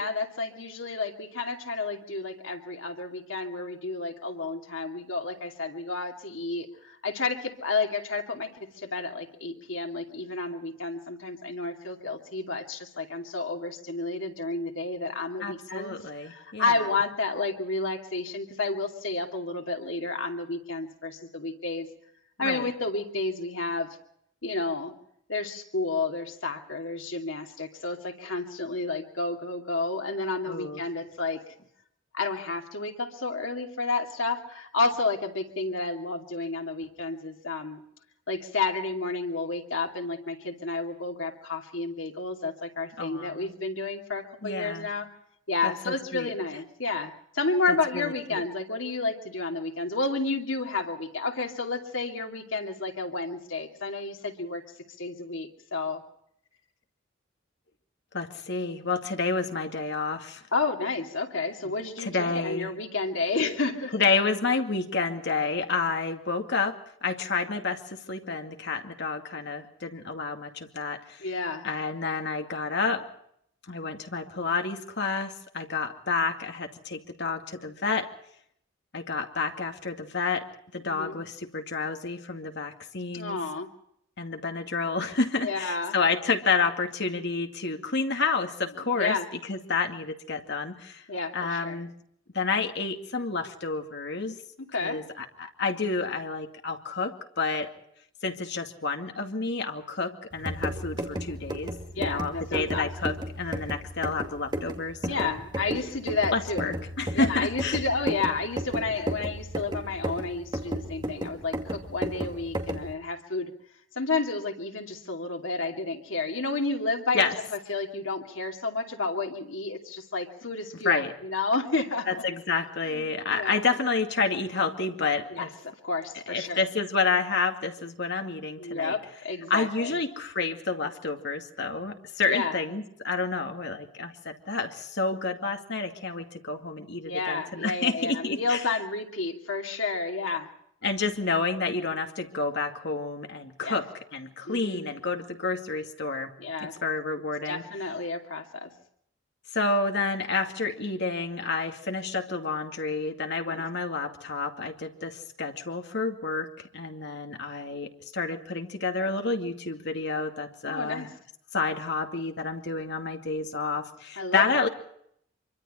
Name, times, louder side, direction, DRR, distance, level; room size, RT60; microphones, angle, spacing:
voice 1, 0.0-21.9 22.4-24.0 24.4-24.9 25.3-31.4 32.1-37.8 38.3-45.1 45.5-54.6 55.0-56.0 60.5-63.9 71.2-71.7 80.8-81.2 83.1-83.7 85.4-86.0 88.9-89.3 91.1-91.8 94.7-95.0 102.0-103.1 105.0-106.7 107.1-113.5 114.0-122.2 122.9-123.6 125.3-126.6 128.6-129.9 132.3-132.6 137.0-140.5 143.6-143.8 144.4-144.9 146.4-146.7 147.5-148.7 153.5-153.6 160.7-161.1 164.2-164.6, left 3 dB, 90° left, 3 dB, 2.7 m, -31 dB
voice 2, 15.4-16.7 22.4-22.7 30.5-30.8 43.0-43.6 44.4-44.9 45.6-46.3 47.9-48.4 58.1-60.4 61.6-62.7 63.9-71.2 71.6-73.1 73.7-78.1 78.9-83.4 84.2-89.2 89.5-91.0 91.3-91.9 92.3-94.4 94.8-97.7 98.2-105.3 106.3-107.8 117.1-117.3 120.8-121.1 122.1-125.5 126.3-129.0 129.5-138.6 140.8-146.3 146.6-147.6 149.5-156.5 156.7-161.1 161.5-164.7, left 4 dB, 60° left, 4 dB, 2.3 m, -29 dB
sound 1, 100.3-112.9, right 1 dB, 25° right, 2.5 m, -34 dB
25.5 x 24.5 x 4.4 m, 0.70 s
head